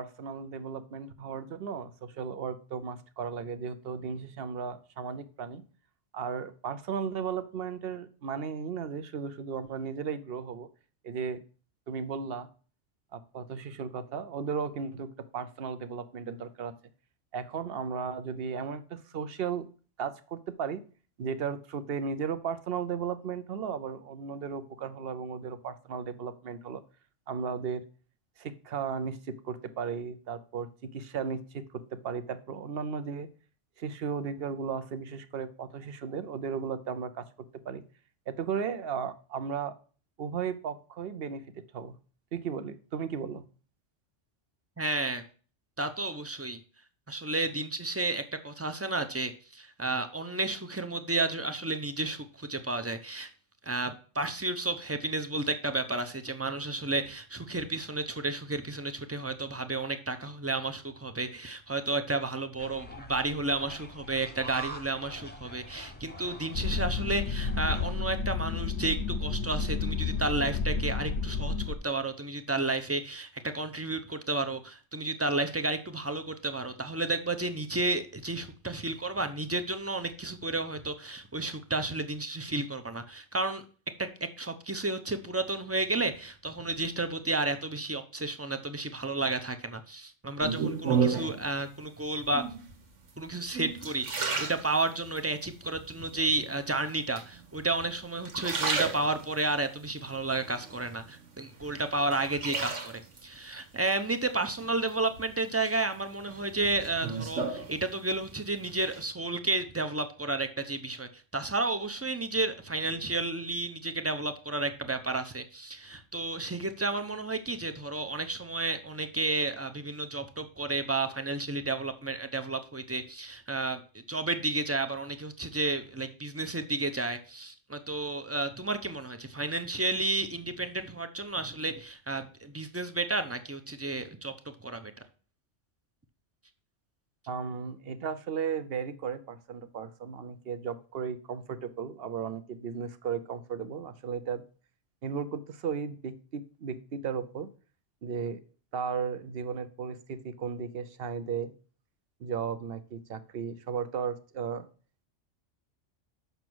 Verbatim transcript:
Personal development হওয়ার জন্য social work তো মাস্ট করা লাগে, যেহেতু দিন শেষে আমরা সামাজিক প্রাণী। আর পার্সোনাল ডেভেলপমেন্টের মানে এই না যে শুধু শুধু আমরা নিজেরাই গ্রো হব। এই যে তুমি বললা আপাতত শিশুর কথা, ওদেরও কিন্তু একটা পার্সোনাল ডেভেলপমেন্টের দরকার আছে। এখন আমরা যদি এমন একটা সোশ্যাল কাজ করতে পারি যেটার থ্রুতে নিজেরও পার্সোনাল ডেভেলপমেন্ট হলো, আবার অন্যদেরও উপকার হলো এবং ওদেরও পার্সোনাল ডেভেলপমেন্ট হলো, আমরা ওদের শিক্ষা নিশ্চিত করতে পারি, তারপর চিকিৎসা নিশ্চিত করতে পারি, তারপর অন্যান্য যে শিশু অধিকার গুলো আছে বিশেষ করে পথ শিশুদের, ওদের ওগুলোতে আমরা কাজ করতে পারি। এতে করে আহ আমরা উভয় পক্ষই বেনিফিটেড হব। তুই কি বলি তুমি কি বলো? হ্যাঁ, তা তো অবশ্যই। আসলে দিন শেষে একটা কথা আছে না যে আহ, অন্যের সুখের মধ্যে আজ আসলে নিজের সুখ খুঁজে পাওয়া যায়। পার্সিউটস অফ হ্যাপিনেস বলতে একটা ব্যাপার আছে যে মানুষ আসলে সুখের পিছনে ছুটে সুখের পিছনে ছুটে হয়তো ভাবে অনেক টাকা হলে আমার সুখ হবে, হয়তো একটা ভালো বড় বাড়ি হলে আমার সুখ হবে, একটা গাড়ি হলে আমার সুখ হবে। কিন্তু দিন শেষে আসলে আহ, অন্য একটা মানুষ যে একটু কষ্ট আছে, তুমি যদি তার লাইফটাকে আরেকটু সহজ করতে পারো, তুমি যদি তার লাইফে একটা কন্ট্রিবিউট করতে পারো, তুমি যদি তার লাইফটাকে আরেকটু ভালো করতে পারো, তাহলে দেখবা যে নিজে যে সুখটা ফিল করবা, নিজের জন্য অনেক কিছু করেও হয়তো ওই সুখটা আসলে দিন শেষে ফিল করবা না। কারণ একটা এক সবকিছুই হচ্ছে পুরাতন হয়ে গেলে তখন ওই জিনিসটার প্রতি আর এত বেশি অবসেশন, এত বেশি ভালো লাগা থাকে না। আমরা যখন কোনো কিছু আহ, কোনো গোল বা কোনো কিছু সেট করি, ওটা পাওয়ার জন্য, এটা অ্যাচিভ করার জন্য যেই জার্নিটা, ওইটা অনেক সময় হচ্ছে ওই গোলটা পাওয়ার পরে আর এত বেশি ভালো লাগা কাজ করে না, গোলটা পাওয়ার আগে যে কাজ করে। এমনিতে পার্সোনাল ডেভেলপমেন্টের জায়গায় আমার মনে হয় যে আহ, ধরো এটা তো গেল হচ্ছে যে নিজের সোলকে ডেভেলপ করার একটা যে বিষয়, তাছাড়া অবশ্যই নিজের ফাইনান্সিয়ালি নিজেকে ডেভেলপ করার একটা ব্যাপার আছে। তো সেক্ষেত্রে আমার মনে হয় কি যে ধরো অনেক সময় অনেকে আহ, বিভিন্ন জব টপ করে বা ফাইন্যান্সিয়ালি ডেভেলপমেন্ট ডেভেলপ হইতে জবের দিকে যায়, আবার অনেকে হচ্ছে যে লাইক বিজনেসের দিকে যায়। তো আহ, তোমার কি মনে হয় যে ফাইন্যান্সিয়ালি ইন্ডিপেন্ডেন্ট হওয়ার জন্য আসলে বিজনেস বেটার নাকি হচ্ছে যে জব টপ করা বেটার? আম, এটা আসলে ভ্যারি করে পার্সন টু পার্সন। অনেকে জব করে কমফোর্টেবল, আবার অনেকে বিজনেস করে কমফোর্টেবল। আসলে এটা নির্ভর করতেছে ওই ব্যক্তি ব্যক্তিটার উপর, যে তার জীবনের পরিস্থিতি কোন দিকে সায় দেয়, জব নাকি চাকরি। সবার তো আর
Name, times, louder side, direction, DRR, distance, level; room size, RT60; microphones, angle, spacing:
voice 1, 0.0-5.6 6.1-10.7 11.0-11.4 11.9-12.5 13.1-16.7 17.3-19.7 20.0-20.8 21.2-26.8 27.3-27.8 28.4-33.3 33.8-37.8 38.3-39.7 40.2-41.5 41.7-42.0 42.3-43.4 137.3-144.4 145.0-147.5 148.0-148.4 148.7-151.5 152.2-154.7, right 6 dB, 60° right, 13 dB, 0.9 m, -35 dB
voice 2, 44.8-45.2 45.8-46.6 47.1-53.3 53.7-73.3 73.5-83.6 84.0-84.1 84.4-92.4 93.2-123.8 124.1-134.3 134.6-134.9, right 2 dB, 15° right, 8 dB, 0.5 m, -32 dB
sound 1, 62.6-68.0, right 1 dB, 10° left, 0.9 m, -45 dB
sound 2, 66.5-71.7, left 5 dB, 70° left, 1.1 m, -31 dB
sound 3, 90.4-91.5 92.2-92.7 93.3-95.2 95.7-96.4 97.2-97.8 98.2-99.5 100.0-101.2 101.6-103.2 104.6-105.2 105.6-108.3 108.5-109.0, right 5 dB, 85° right, 1.7 m, -33 dB
6.8 x 6.1 x 6.1 m, 0.39 s
omnidirectional pair, 1.2 m